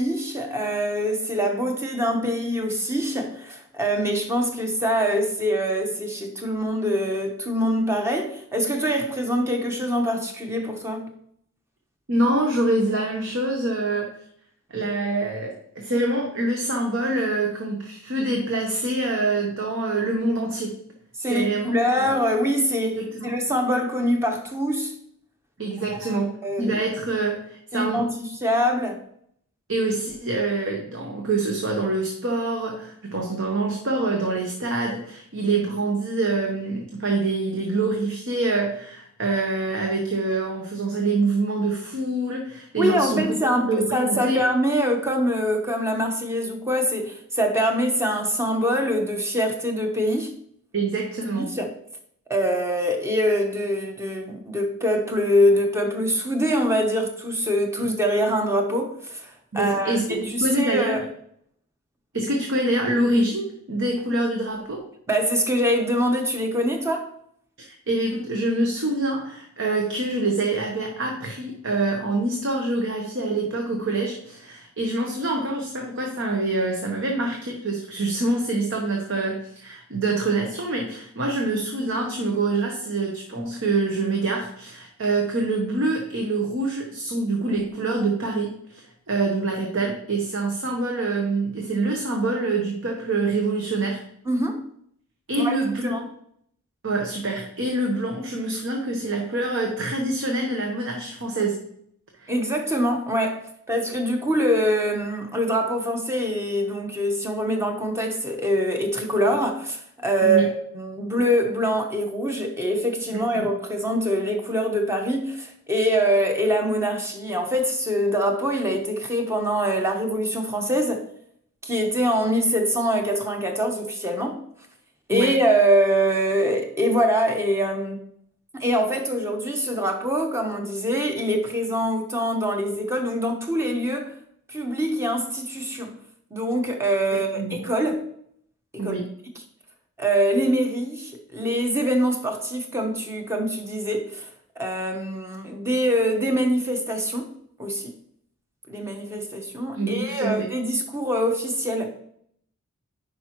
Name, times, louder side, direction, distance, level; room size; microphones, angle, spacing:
voice 1, 0.0-11.1 21.2-25.0 25.9-26.8 27.7-29.0 42.8-50.4 51.4-51.7 52.3-61.1 65.1-67.1 94.2-94.6 95.4-95.6 95.8-96.1 102.3-121.0 121.6-124.4 125.1-128.0 128.5-134.2 134.5-135.9 136.3-138.0 138.7-138.9 140.0-147.3 147.6-148.0 148.7-151.9, equal, 10° right, 1.0 m, -24 dB
voice 2, 12.1-14.1 14.7-20.8 21.3-22.1 22.9-23.3 25.6-26.3 26.6-28.0 29.7-44.4 50.7-51.5 57.8-57.9 59.5-61.0 62.1-64.8 67.6-94.0 95.3-95.9 96.8-101.6 102.2-102.3 110.2-110.5 113.1-113.5 125.1-125.3 137.1-137.6 138.8-139.1 149.7-150.5, right 2 dB, 55° right, 1.0 m, -25 dB
10.0 x 5.0 x 3.0 m
head